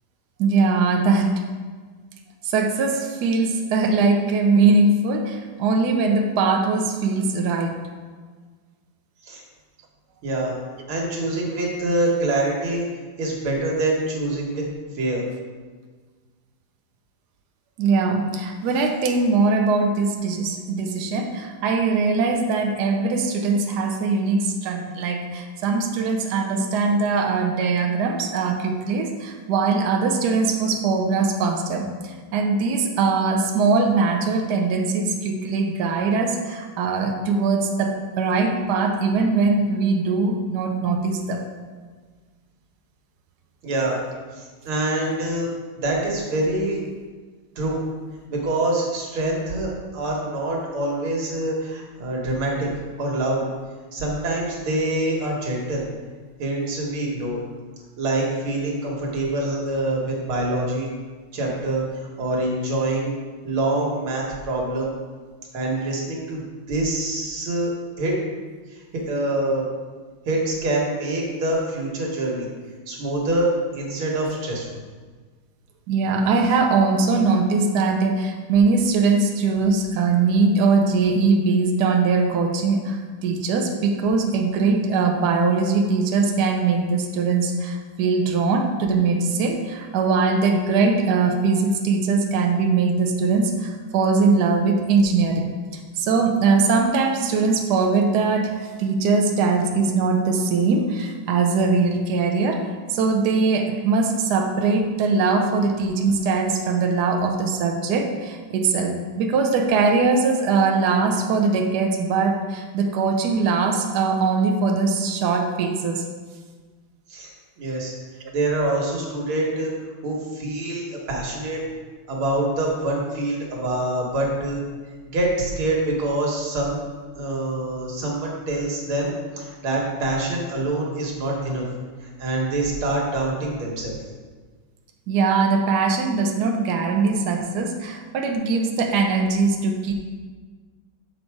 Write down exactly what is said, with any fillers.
Yeah, that success feels uh, like uh, meaningful only when the path was feels right. Yeah, and choosing with uh, clarity is better than choosing with fear. Yeah, when I think more about this decis- decision, I realize that every student has a unique strength. Like some students understand the uh, diagrams uh, quickly, while other students must progress faster. And these uh, small natural tendencies quickly guide us uh, towards the right path, even when we do not notice them. Yeah, and uh, that is very true because strength uh, are not always uh, uh, dramatic or loud. Sometimes they are gentle hints we ignore, like feeling comfortable uh, with biology chapter or enjoying long math problem, and listening to this uh, hit uh, hits can make the future journey smoother instead of stressful. Yeah, I have also noticed that many students choose uh, NEET or J E E based on their coaching teachers because a great uh, biology teachers can make the students feel drawn to the medicine, uh, while the great uh, physics teachers can be make the students falls in love with engineering. So uh, sometimes students forget that teacher styles is not the same as a real career, so they must separate the love for the teaching styles from the love of the subject itself. Because the careers is, uh, last for the decades, but the coaching lasts uh, only for the short phases. Yes, there are also students who feel passionate about the one field about, but uh, get scared because some uh, someone tells them that passion alone is not enough, and they start doubting themselves. Yeah, the passion does not guarantee success, but it gives the energies to keep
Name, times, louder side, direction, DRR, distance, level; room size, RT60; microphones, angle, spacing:
voice 1, 0.4-1.3 2.4-7.8 17.8-41.4 75.9-95.5 96.0-116.0 118.2-118.3 135.1-139.9, right 4 dB, 65° right, 3 dB, 1.1 m, -21 dB
voice 2, 10.2-10.6 10.9-12.9 13.2-14.6 15.0-15.2 43.6-44.0 44.4-45.5 45.8-46.8 47.6-47.8 48.3-52.7 53.0-53.4 53.9-55.9 56.4-57.4 58.0-60.9 61.3-63.1 63.4-64.9 65.5-66.4 66.7-67.7 68.0-68.1 68.7-69.7 70.3-72.5 72.9-74.7 117.1-117.3 117.6-117.9 118.3-119.7 120.0-121.6 122.1-124.6 125.1-126.8 127.2-131.7 132.0-133.9, right 2 dB, 90° right, -2 dB, 2.2 m, -25 dB
6.5 x 5.2 x 4.7 m, 1.5 s
omnidirectional pair, 2.2 m